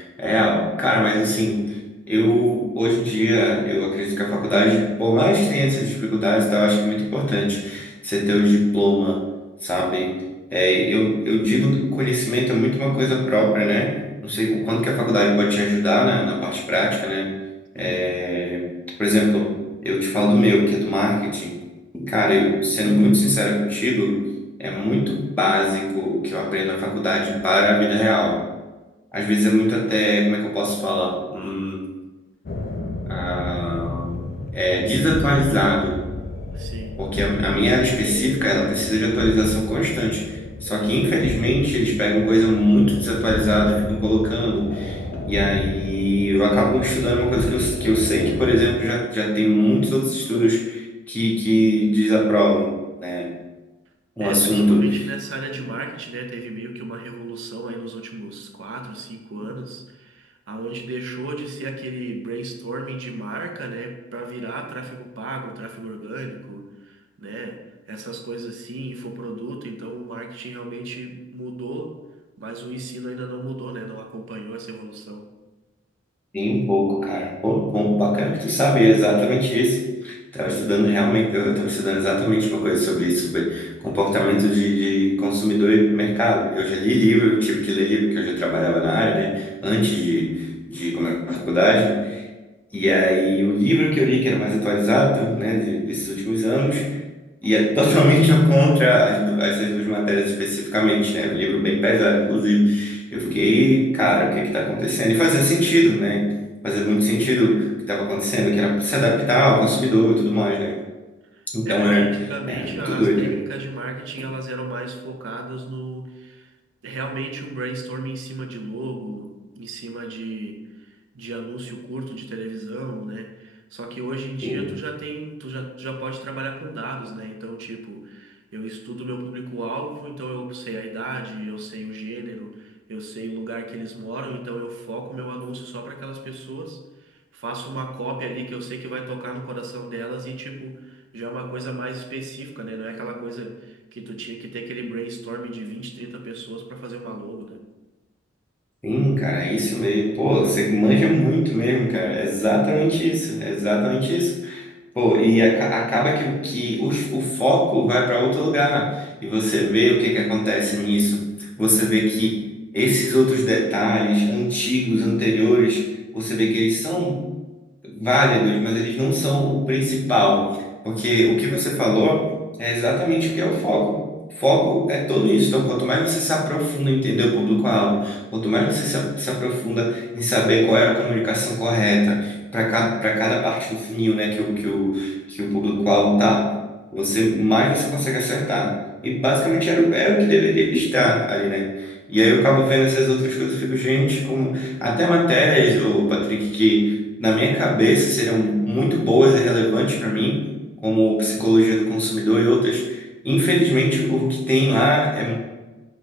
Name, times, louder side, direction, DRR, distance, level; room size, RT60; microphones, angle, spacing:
voice 1, 0.0-1.8 2.1-9.2 9.6-17.3 17.7-21.6 21.9-24.3 24.6-28.4 29.1-31.9 33.1-34.2 34.5-36.1 37.0-53.4 54.2-55.0 76.3-92.3 92.7-97.0 97.4-106.4 106.6-110.8 111.5-112.1 112.5-113.3 124.4-124.7 148.8-154.7 154.9-162.5 162.7-165.9 166.1-167.3 167.8-170.6 170.8-172.3 172.6-174.0 174.4-186.6 186.9-200.5 200.8-205.3, equal, 10° left, -3 dB, 0.7 m, -20 dB
sound 1, 32.5-48.7, left 2 dB, 45° left, 0.4 m, -30 dB
voice 2, 36.5-37.0 40.7-40.9 54.2-67.6 67.9-71.9 72.4-75.3 88.0-88.1 111.3-116.5 116.8-147.6, right 2 dB, 65° right, 5 dB, 0.5 m, -33 dB
4.7 x 2.2 x 4.0 m, 1.1 s
head